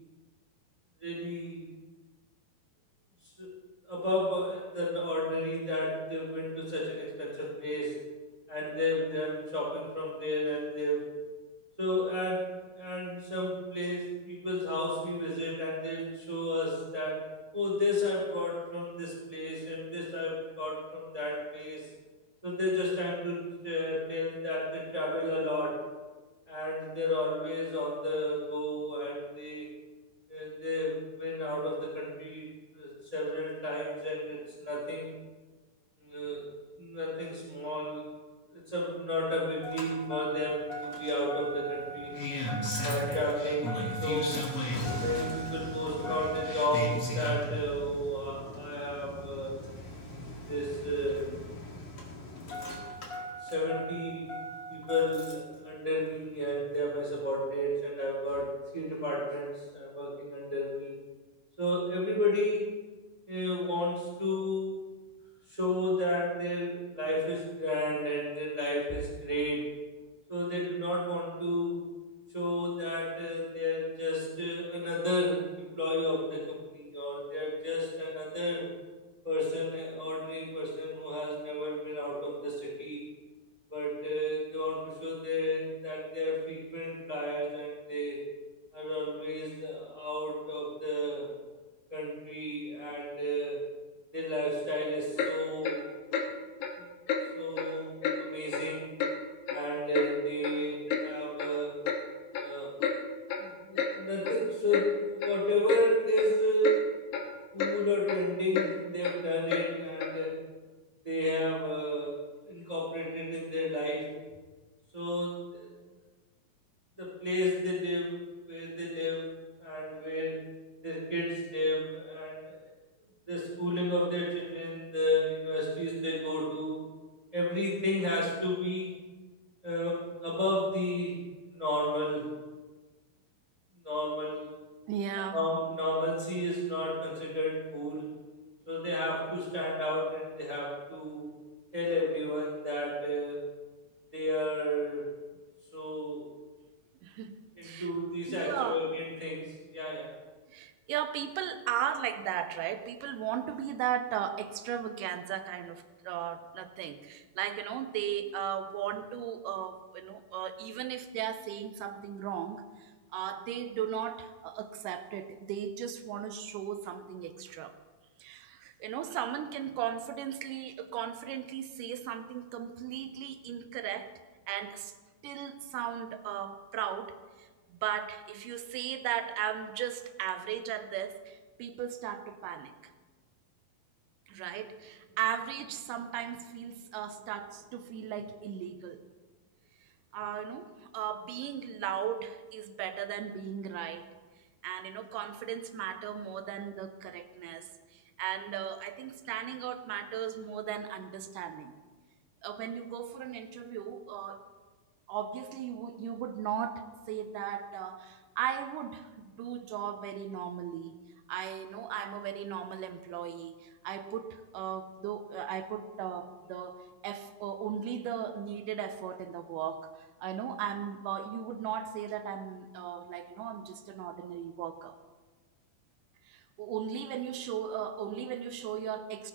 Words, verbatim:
really s- above than ordinary that they've been to such an expensive place and they've done shopping from there and they've so and and some place people's house we visit and they show us that oh this I've got from this place and this I've got from that place. So they're just trying to uh, tell that they travel a lot and they're always on the go and they uh, they've been out of the country uh, several times and it's nothing uh, nothing small. It's a, not a big deal for them to be out of the country Yes. uh, traveling. Well, like a few So subways. many people post about their jobs that uh, oh, uh, I have uh, this uh, seventy people under me and they are my subordinates and I've got three departments uh, working under me. So everybody uh, wants to show that their life is grand and their life is great. So they do not want to show that uh, they are just uh, another employee of the company or they are just another person, an ordinary person who has never been out of the city but uh, they want to show they, that they are frequent flyers and they are always out of the country and uh, their lifestyle is so so amazing and uh, they have uh, uh, nothing so whatever is uh, cool or trending they've done it and uh, they have uh, incorporated in their life. So th- the place they live, where they live, and where their kids live, and the schooling of their children, the universities they go to, everything has to be um, above the normal. Normal Yeah. norm, normalcy is not considered cool. So they have to stand out and they have to tell everyone that uh, they are so into these Yeah. extravagant things. Yeah, yeah. Yeah, people are like that, right? People want to be that uh, extravaganza kind of uh, uh, thing. Like, you know, they uh, want to, uh, you know, uh, even if they are saying something wrong, uh, they do not uh, accept it. They just want to show something extra. You know, someone can confidently confidently say something completely incorrect and still sound uh, proud. But if you say that I'm just average at this, people start to panic, right? Average sometimes feels uh, starts to feel like illegal. Uh, you know, uh, being loud is better than being right, and you know, confidence matter more than the correctness, and uh, I think standing out matters more than understanding. Uh, when you go for an interview, uh, obviously you, would- you would not say that uh, I would do job very normally. I know I'm a very normal employee. I put uh, the I put uh, the F, uh, only the needed effort in the work. I know I'm uh, you would not say that I'm uh, like you know I'm just an ordinary worker. Only when you show uh, only when you show your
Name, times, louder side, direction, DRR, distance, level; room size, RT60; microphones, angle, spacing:
voice 1, 1.0-1.7 3.4-3.5 3.8-8.0 8.5-11.1 11.8-17.2 17.5-21.9 22.4-25.9 26.5-29.7 30.3-32.4 32.7-35.1 36.0-36.4 36.8-38.1 38.5-42.1 42.8-43.7 44.0-44.4 44.9-49.6 50.5-51.4 52.4-52.8 53.4-54.3 54.7-60.9 61.6-62.7 63.3-64.8 65.5-69.7 70.3-71.8 72.3-78.6 79.2-83.0 83.7-88.2 88.7-91.3 91.9-93.6 94.1-95.8 97.3-98.9 99.5-101.8 102.4-102.7 103.4-106.8 107.5-110.4 111.0-112.2 112.5-114.1 114.9-115.7 117.0-119.3 119.6-120.4 120.8-122.6 123.3-126.8 127.3-128.9 129.6-131.2 131.5-132.2 133.8-134.5 135.3-138.1 138.7-141.3 141.7-143.4 144.1-145.1 145.7-146.2 147.6-150.1, left 1 dB, 10° right, -5 dB, 2.7 m, -32 dB
Engine starting, 39.6-55.6 56.8-56.9, equal, 45° left, 2.3 m, -37 dB
Clock, 95.2-95.3 95.6-95.8 96.1-96.3 96.6-96.7 97.1-97.2 97.6-97.7 98.0-98.2 98.5-98.7 99.0-99.1 99.5-100.1 100.4-100.5 100.9-101.0 101.4-101.5 101.9-102.0 102.3-102.5 102.8-103.0 103.3-103.5 103.8-103.9 104.2-104.4 104.7-104.9 105.2-105.3 105.7-105.8 106.2-106.3 106.6-106.8 107.1-107.3 107.6-107.8 108.0-108.2 108.5-108.7 109.0-109.2 109.5-109.7 110.0-110.1, left 5 dB, 70° left, 2.3 m, -31 dB
voice 2, 134.9-135.4 147.0-147.9 148.3-148.8 150.5-167.7 168.2-174.1 174.5-174.9 175.2-182.7 184.3-189.1 190.1-194.1 194.6-201.7 202.4-204.5 205.1-210.9 211.3-219.9 220.2-225.0 226.3-229.3, right 10 dB, 75° right, 8 dB, 2.0 m, -37 dB
16.5 x 9.8 x 3.1 m, 1.3 s
omnidirectional pair, 4.3 m